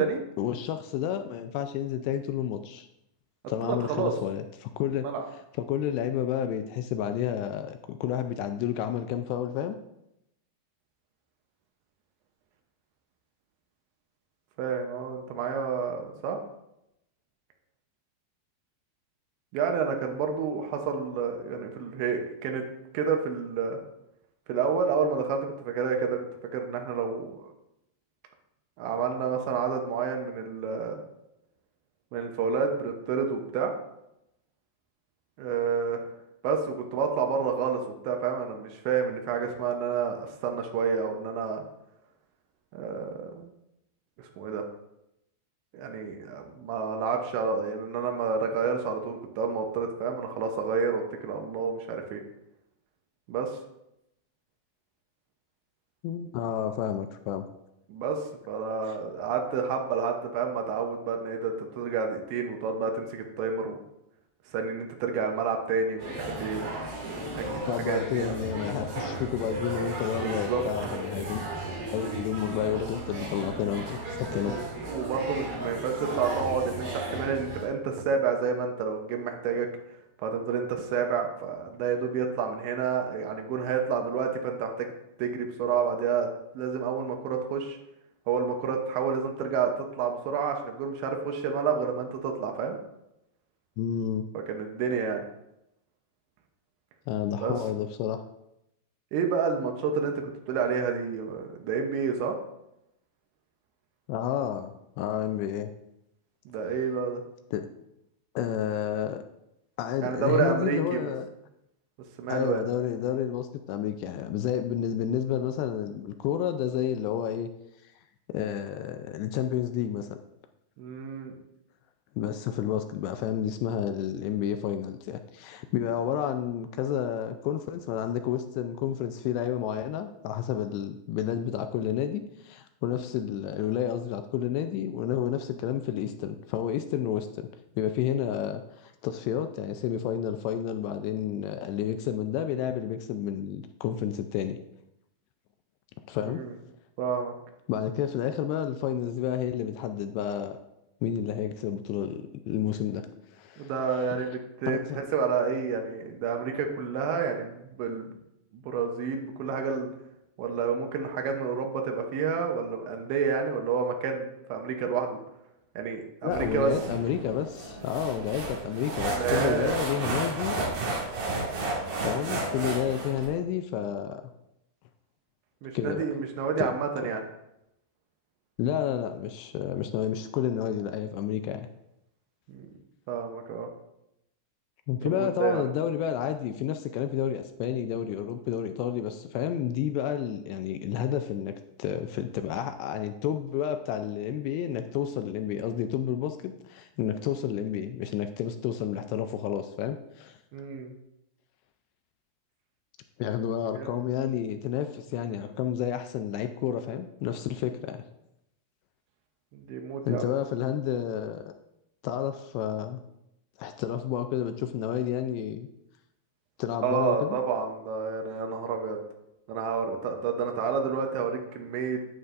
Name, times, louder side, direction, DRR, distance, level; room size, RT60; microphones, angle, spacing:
voice 1, 0.4-2.9 3.5-5.1 5.7-9.8 56.0-57.5 58.8-59.0 67.7-71.5 71.9-74.5 93.8-94.3 97.1-98.2 104.1-105.7 107.5-107.7 108.4-109.2 109.8-111.3 112.3-117.5 118.3-120.2 122.2-137.5 137.8-144.6 146.1-146.4 147.7-150.6 151.0-153.1 153.3-153.7 154.1-154.2 154.7-155.0 166.2-170.6 172.0-174.2 175.7-176.1 176.6-176.7 178.6-181.7 184.9-191.5 191.8-200.4 203.2-208.0 210.0-211.4 212.0-213.0 213.6-215.7 216.6-217.4, left 10 dB, 85° left, 8 dB, 2.6 m, -30 dB
voice 2, 3.6-4.1 5.0-5.2 14.6-16.4 19.5-22.6 22.9-23.8 24.5-26.3 26.5-27.5 28.8-31.0 32.1-33.7 35.4-36.0 36.4-41.6 42.7-43.5 44.2-44.6 45.7-52.2 53.3-53.5 57.9-58.2 58.5-63.8 64.5-66.7 67.0-68.3 70.2-71.0 74.4-74.6 74.9-79.7 80.2-84.9 85.2-86.3 86.5-87.8 88.3-92.8 94.5-95.2 97.4-97.6 99.1-100.1 100.5-102.4 106.5-107.2 110.0-111.1 112.2-112.6 120.8-121.3 146.2-146.5 147.0-147.3 153.6-154.8 155.1-158.1 158.5-159.9 160.4-165.2 165.8-166.7 169.1-169.8 175.6-177.2 182.5-182.7 183.1-183.7 185.0-185.7 200.5-200.9 203.8-203.9 209.5-210.3 216.8-219.0 219.5-222.0, right 6 dB, 85° right, 3 dB, 3.2 m, -29 dB
sound 1, 66.0-77.6, right 1 dB, 45° right, 3.1 m, -35 dB
sound 2, 166.3-173.3, right 2 dB, 65° right, 3.7 m, -32 dB
9.4 x 8.7 x 2.6 m, 0.83 s
omnidirectional pair, 5.0 m